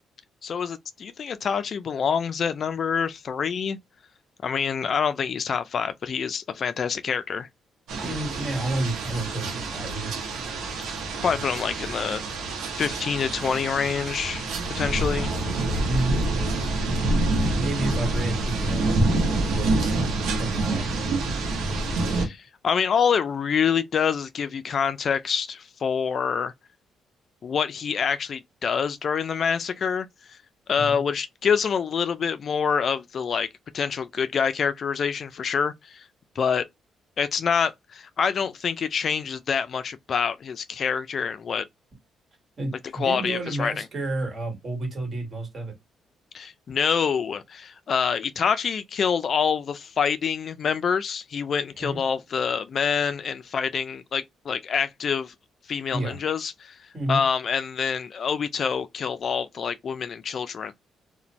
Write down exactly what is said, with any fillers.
So is it? Do you think Itachi belongs at number three? I mean, I don't think he's top five, but he is a fantastic character. Mm, yeah, I wouldn't, I wouldn't push him five Probably put him like in the fifteen to twenty range, potentially. Maybe above range. I mean, all it really does is give you context for what he actually does during the massacre, uh, mm-hmm. which gives him a little bit more of the like potential good guy characterization for sure. But it's not. I don't think it changes that much about his character and what, and like the quality of his writing. Um, Obito did most of it. No, uh, Itachi killed all of the fighting members. He went and killed mm-hmm. all of the men and fighting like like active female yeah. ninjas. Mm-hmm. Um, and then Obito killed all of the like women and children.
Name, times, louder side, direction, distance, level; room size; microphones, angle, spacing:
voice 1, 0.4-3.8 4.4-7.5 11.2-12.2 12.8-14.5 14.7-15.3 22.1-26.5 27.4-30.1 30.7-33.5 33.7-36.0 36.4-36.6 37.2-41.7 42.9-43.8 46.3-55.3 55.7-56.7 57.1-60.7, left 6 dB, 50° left, 0.3 m, -26 dB
sound 1, 7.9-22.3, right 2 dB, 85° right, 0.7 m, -27 dB
voice 2, 8.0-10.1 15.8-16.2 17.6-21.0 22.0-22.1 30.8-31.0 42.6-45.7 51.8-52.0 55.9-56.2 56.9-57.2, right 2 dB, 40° right, 1.5 m, -31 dB
2.5 x 2.1 x 3.0 m
cardioid pair, 90°, 0 cm